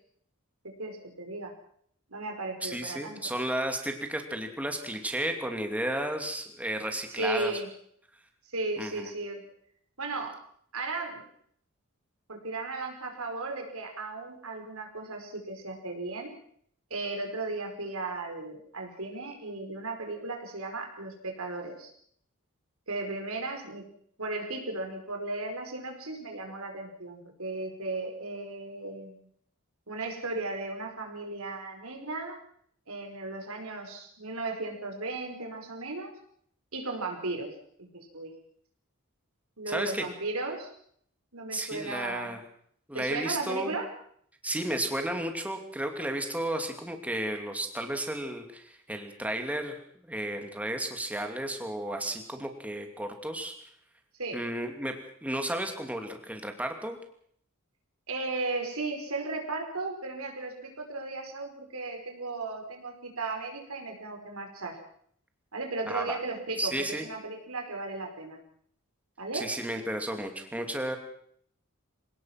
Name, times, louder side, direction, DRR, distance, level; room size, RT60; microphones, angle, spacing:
voice 1, 0.6-1.5 2.1-3.3 7.1-7.7 8.5-9.4 10.0-10.4 10.7-11.2 12.3-16.3 16.9-21.9 22.9-23.8 24.2-29.2 29.9-32.4 32.9-36.1 36.7-37.5 37.8-38.3 39.6-40.7 41.3-42.3 42.9-43.9 54.2-54.4 58.1-64.8 65.5-68.4 69.2-69.5, right 3 dB, 75° right, 3 dB, 4.8 m, -35 dB
voice 2, 2.6-7.5 8.8-9.1 39.7-40.0 41.5-42.4 42.9-43.8 44.4-49.8 50.0-53.6 54.3-57.0 65.9-66.2 66.6-67.0 69.3-71.0, right 1 dB, 5° right, 5 dB, 2.9 m, -33 dB
26.0 x 18.0 x 6.1 m, 0.65 s
head